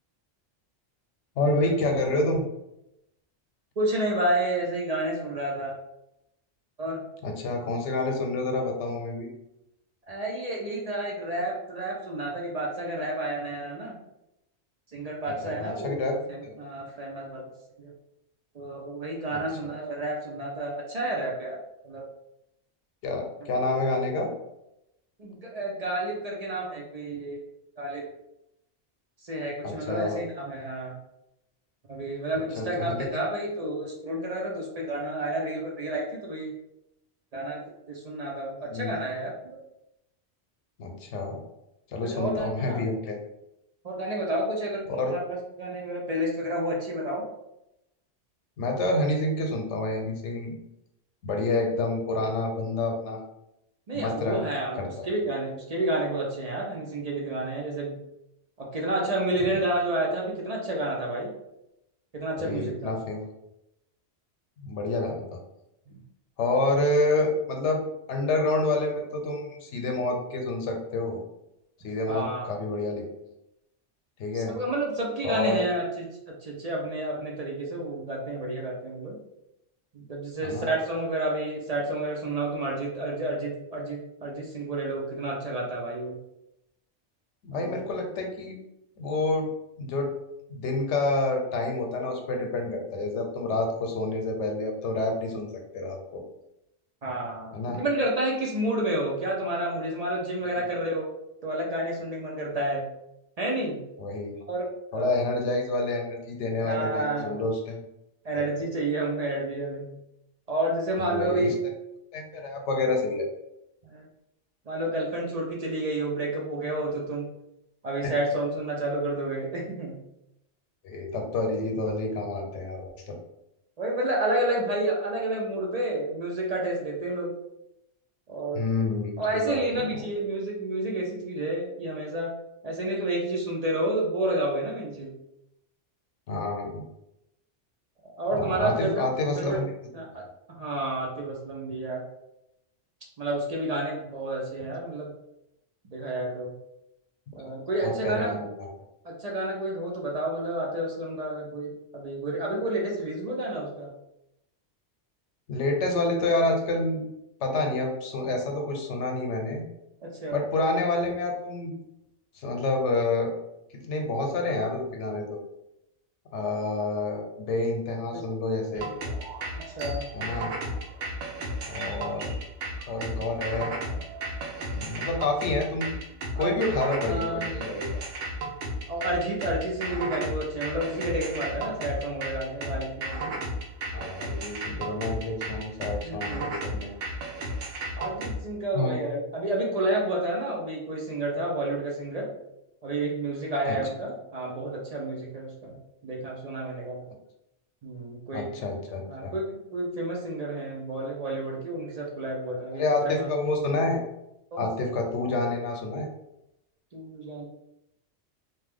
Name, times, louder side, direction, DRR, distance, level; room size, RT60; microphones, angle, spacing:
voice 1, 1.4-2.4 7.2-9.3 15.4-16.6 19.3-19.4 23.0-24.3 29.6-30.2 32.6-33.2 38.7-38.9 40.8-41.4 41.9-43.2 45.0-45.1 48.6-50.6 51.2-53.2 53.9-54.4 54.7-54.9 59.4-59.6 62.4-63.3 64.6-65.2 66.4-67.8 68.1-71.2 71.8-73.0 74.2-74.6 75.2-75.6 80.4-80.7 87.4-88.6 89.0-89.5 89.8-90.1 90.5-95.5 95.7-96.2 97.5-97.8 100.5-100.6 104.0-104.4 104.9-107.8 108.3-108.4 111.0-111.5 112.1-113.3 120.8-123.2 128.5-130.0 136.3-136.8 138.3-139.7 147.8-148.7 155.5-157.1 157.4-159.6 160.3-161.7 162.3-163.3 163.8-165.4 166.3-168.9 170.1-170.5 171.7-172.4 172.9-173.7 174.7-175.9 176.4-178.0 183.9-186.9 188.7-189.1 193.6-193.8 198.3-199.3 202.7-204.0 204.6-206.1, left 2 dB, 80° left, 3 dB, 1.0 m, -28 dB
voice 2, 3.8-5.7 6.8-7.0 10.1-14.0 14.9-17.5 17.8-17.9 18.5-21.6 21.8-22.0 25.2-27.4 27.8-28.0 29.2-30.9 31.9-36.5 37.3-39.6 42.0-42.8 43.8-47.3 53.9-58.0 58.6-61.3 62.1-62.9 65.9-66.0 72.1-72.6 74.3-79.2 79.9-86.2 87.5-87.8 97.0-101.1 101.4-102.9 103.4-103.9 104.5-105.2 106.6-107.4 108.2-110.0 110.5-111.6 113.8-114.1 114.7-117.3 117.8-120.0 123.8-127.3 128.3-128.6 129.2-132.3 132.6-135.2 138.0-139.0 139.4-139.6 139.9-140.2 140.5-142.1 143.2-145.1 145.8-146.5 147.3-148.4 149.0-154.0 160.0-160.4 168.1-168.2 169.5-170.1 176.3-176.6 177.0-177.5 178.9-183.4 186.0-186.6 188.0-192.3 192.8-195.7 196.0-197.1 197.8-198.5 199.1-203.3 204.5-204.7 206.9-207.4, right 1 dB, 50° right, -2 dB, 0.5 m, -30 dB
sound 1, 168.8-188.4, right 1 dB, 75° right, 0.9 m, -34 dB
2.9 x 2.1 x 3.4 m, 0.85 s
omnidirectional pair, 1.2 m